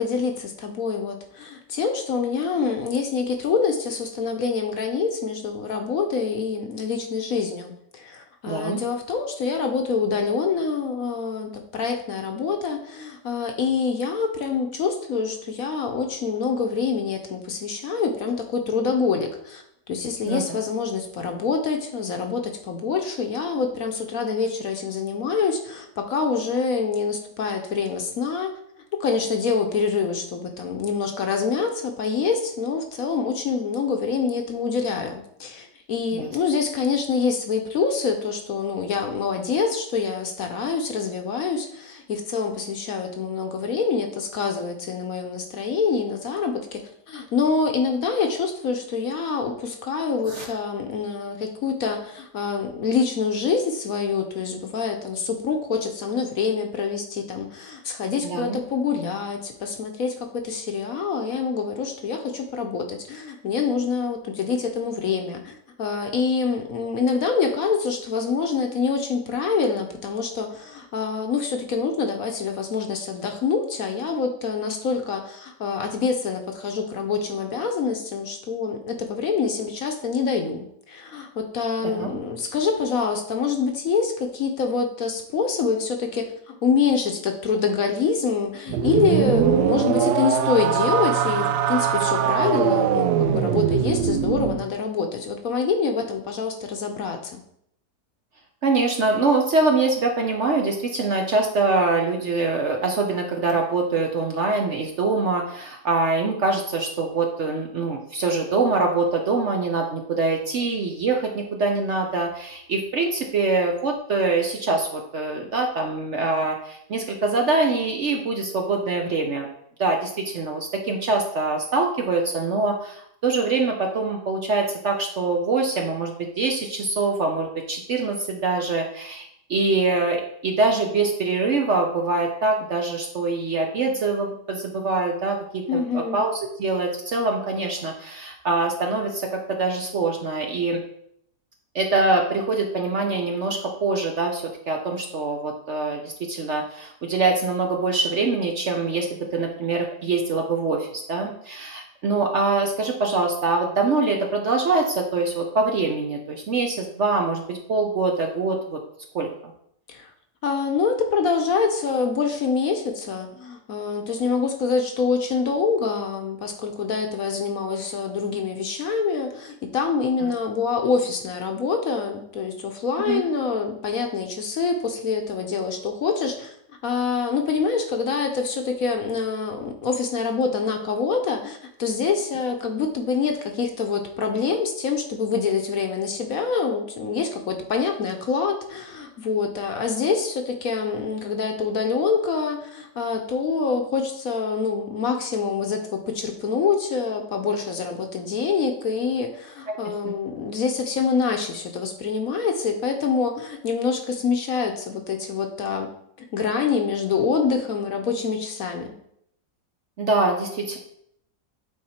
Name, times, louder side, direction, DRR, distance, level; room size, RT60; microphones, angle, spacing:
voice 1, 0.0-28.5 28.9-97.4 135.7-136.2 159.9-160.1 160.4-176.5 176.8-205.9 206.3-208.9, left 5 dB, 60° left, 4 dB, 1.1 m, -25 dB
voice 2, 8.5-8.8 20.2-20.4 36.1-36.3 50.3-50.4 58.2-58.6 81.9-82.1 98.6-119.5 119.8-140.8 141.7-158.8 159.1-159.3 170.2-170.3 173.1-173.2 199.7-200.1 210.0-210.8, right 3 dB, 55° right, 2 dB, 0.8 m, -24 dB
sound 1, 88.7-94.6, right 9 dB, 75° right, 1.1 m, -21 dB
8.5 x 4.0 x 4.3 m, 0.72 s
omnidirectional pair, 1.8 m